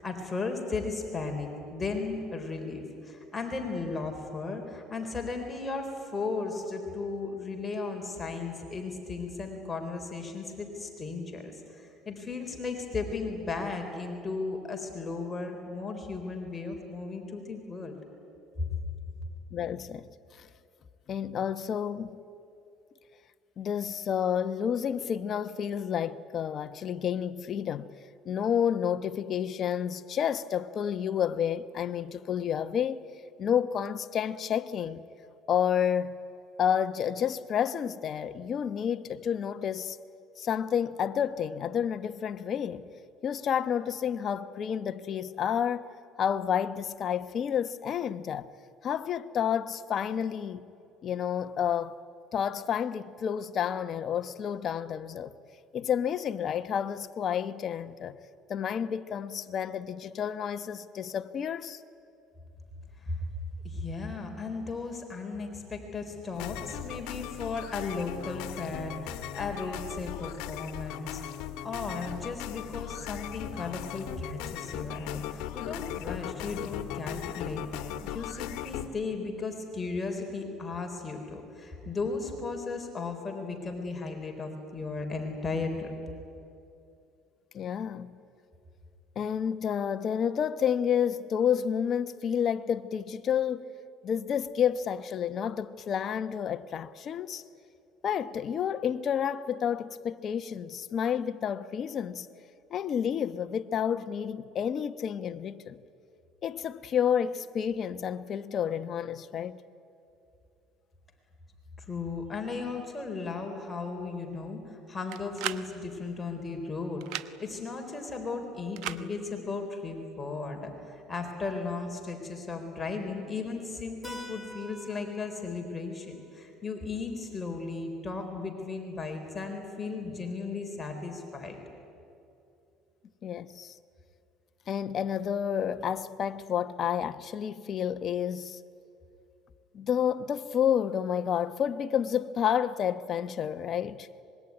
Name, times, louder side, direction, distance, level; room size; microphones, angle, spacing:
voice 1, 0.0-17.9 18.7-18.8 63.0-63.3 63.6-85.9 111.8-131.6, left 4 dB, 20° left, 4.0 m, -36 dB
voice 2, 19.5-20.1 20.4-20.5 21.1-22.2 23.6-27.9 28.2-33.0 33.4-35.0 35.5-36.2 36.6-40.0 40.4-42.9 43.2-45.9 46.2-48.5 48.8-50.6 51.0-52.0 52.3-55.3 55.7-58.1 58.5-61.8 87.5-88.2 89.1-93.7 94.0-97.4 98.0-102.3 102.7-105.8 106.4-109.6 133.2-133.7 134.7-138.6 139.7-144.1, left 8 dB, 45° left, 1.0 m, -30 dB
sound 1, 66.3-78.9, left 12 dB, 75° left, 1.5 m, -38 dB
Pistol holstering, 115.1-115.6 117.0-117.3 118.8-119.0, right 14 dB, 75° right, 0.9 m, -35 dB
Keyboard (musical), 124.0-128.5, equal, 5° right, 4.4 m, -49 dB
25.5 x 21.5 x 9.8 m
supercardioid pair, 105°, 0 cm